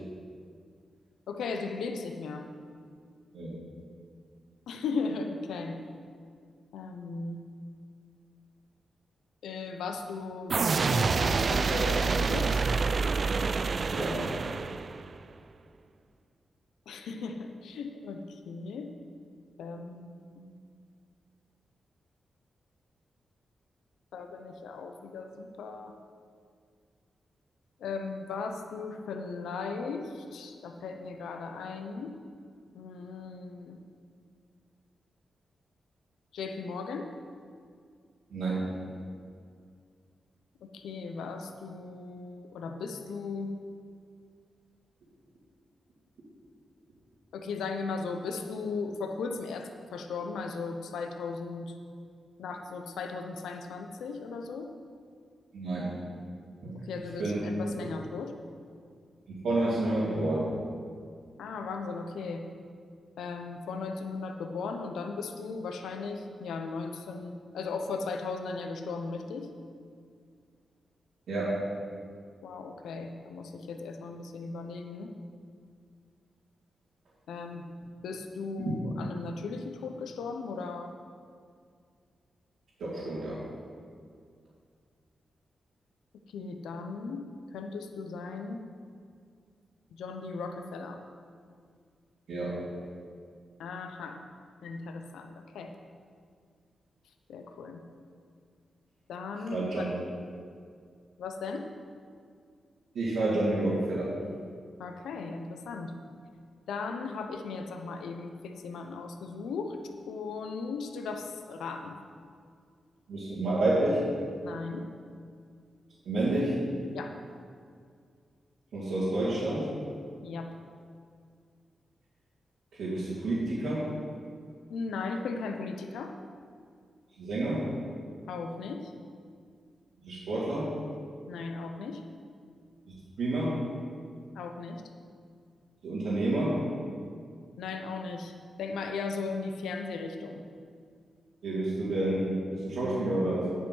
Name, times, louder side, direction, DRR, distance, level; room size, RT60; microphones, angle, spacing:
voice 1, 1.3-2.5 4.7-5.8 6.7-7.4 9.4-12.6 16.9-18.9 19.6-20.4 24.1-25.9 27.8-32.1 32.7-33.8 36.3-37.1 40.6-43.5 47.3-51.8 52.4-54.7 56.7-58.3 61.4-62.4 63.2-69.5 72.4-75.1 77.3-77.7 78.0-81.0 86.3-88.6 89.9-91.0 93.6-94.2 94.6-95.7 97.3-97.8 99.1-99.9 101.2-101.7 104.8-105.9 106.7-109.8 110.1-112.0 114.4-114.9 116.9-117.2 120.2-120.5 124.7-126.2 128.3-128.9 131.3-132.0 134.3-134.8 137.6-138.3 138.6-140.4, left 4 dB, 85° left, 5 dB, 0.8 m, -37 dB
sound 1, 10.5-15.2, right 4 dB, 60° right, 0.5 m, -27 dB
voice 2, 13.9-14.3 38.3-38.6 55.5-55.9 56.6-56.8 57.2-57.4 59.3-60.6 71.3-71.7 78.6-78.7 82.8-83.4 92.3-92.6 99.5-99.8 102.9-104.1 113.1-114.1 116.0-116.6 118.7-119.7 122.7-123.9 127.2-127.7 130.0-130.8 133.2-133.6 135.8-136.7 141.4-143.5, right 2 dB, 85° right, -12 dB, 3.1 m, -29 dB
9.8 x 5.6 x 8.0 m, 2.2 s
supercardioid pair, 50°, 0 cm